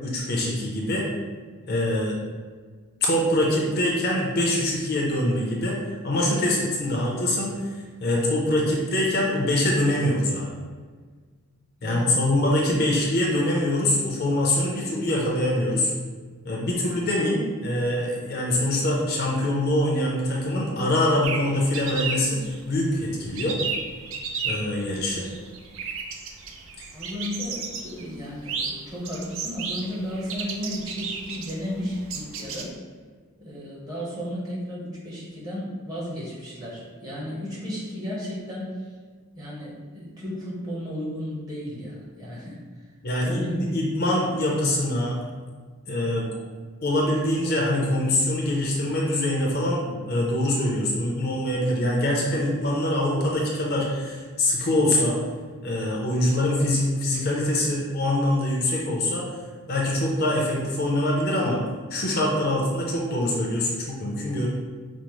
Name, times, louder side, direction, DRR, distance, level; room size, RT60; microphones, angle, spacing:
voice 1, 0.0-1.1 1.7-2.2 3.0-7.6 8.0-10.5 11.8-15.9 16.4-22.4 22.7-23.6 24.4-25.3 43.0-45.2 45.9-46.3 46.8-55.2 55.6-59.2 59.7-61.6 61.9-64.5, left 1 dB, 45° left, -3 dB, 0.6 m, -24 dB
sound 1, 21.2-32.7, right 5 dB, 60° right, 0.4 m, -33 dB
voice 2, 26.9-32.8 33.4-38.8 39.3-42.6 43.2-43.6, equal, 15° right, -6 dB, 0.8 m, -34 dB
5.0 x 2.0 x 3.0 m, 1.5 s
head